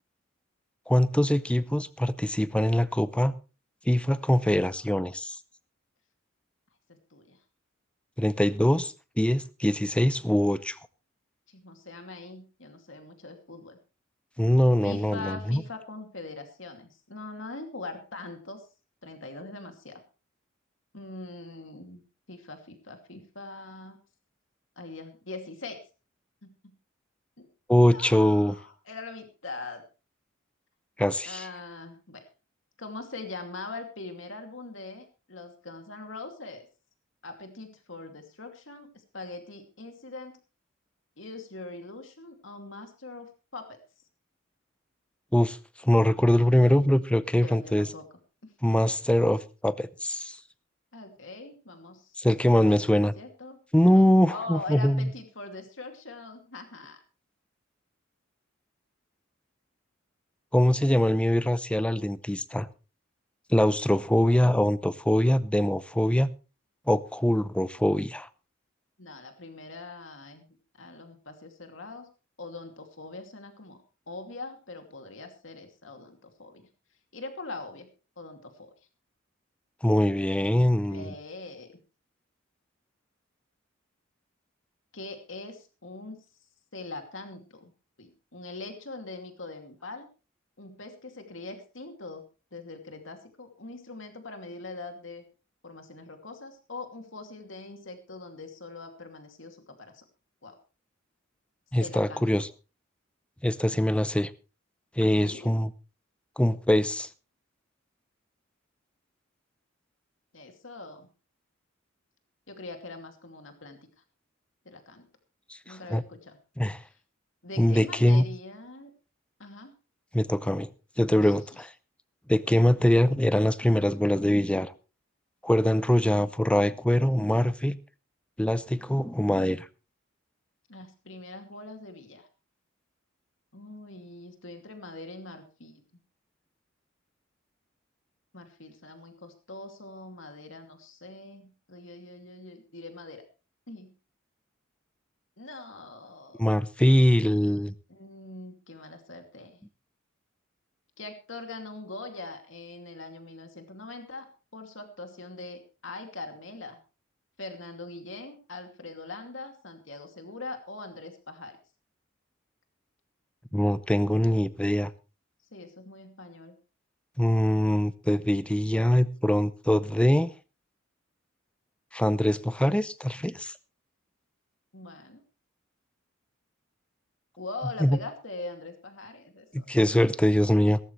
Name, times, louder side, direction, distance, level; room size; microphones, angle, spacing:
voice 1, 0.9-3.3 3.9-5.4 8.2-10.8 14.4-15.6 27.7-28.5 31.0-31.5 45.3-45.6 45.8-47.9 48.6-50.4 52.2-53.1 53.7-55.1 60.5-62.7 63.5-66.3 66.9-68.3 79.8-81.1 101.7-102.5 103.4-104.3 105.0-105.7 106.4-107.1 115.7-116.0 116.6-116.8 117.6-118.2 120.1-120.7 121.0-121.7 122.3-124.7 125.4-127.8 128.4-129.7 146.4-147.7 163.5-164.9 167.2-170.3 171.9-173.5 177.8-178.0 179.7-180.8, equal, 5° left, 0.6 m, -23 dB
voice 2, 11.5-13.8 14.8-18.7 19.0-20.0 20.9-22.0 22.3-24.0 24.8-25.8 26.4-26.7 27.4-27.5 27.8-29.8 31.2-32.3 32.8-36.7 37.2-40.4 41.2-43.8 47.4-48.0 50.9-52.2 52.5-53.6 53.9-54.0 54.3-57.0 69.0-70.4 70.8-72.1 72.4-76.6 77.1-77.9 78.2-78.7 80.8-81.8 84.9-86.2 86.7-87.7 88.0-90.1 90.6-92.2 92.5-95.2 95.6-100.0 100.4-100.6 101.8-102.5 105.0-105.5 110.3-111.1 112.5-113.8 114.6-115.1 115.7-116.4 117.4-118.9 119.4-119.7 121.2-121.4 130.7-132.3 133.5-135.8 138.3-143.2 143.7-143.9 145.4-146.5 147.9-149.6 151.0-154.3 154.5-156.8 157.4-161.6 165.5-166.6 174.7-175.2 177.4-179.7, left 3 dB, 70° left, 2.6 m, -42 dB
17.0 x 14.5 x 3.2 m
head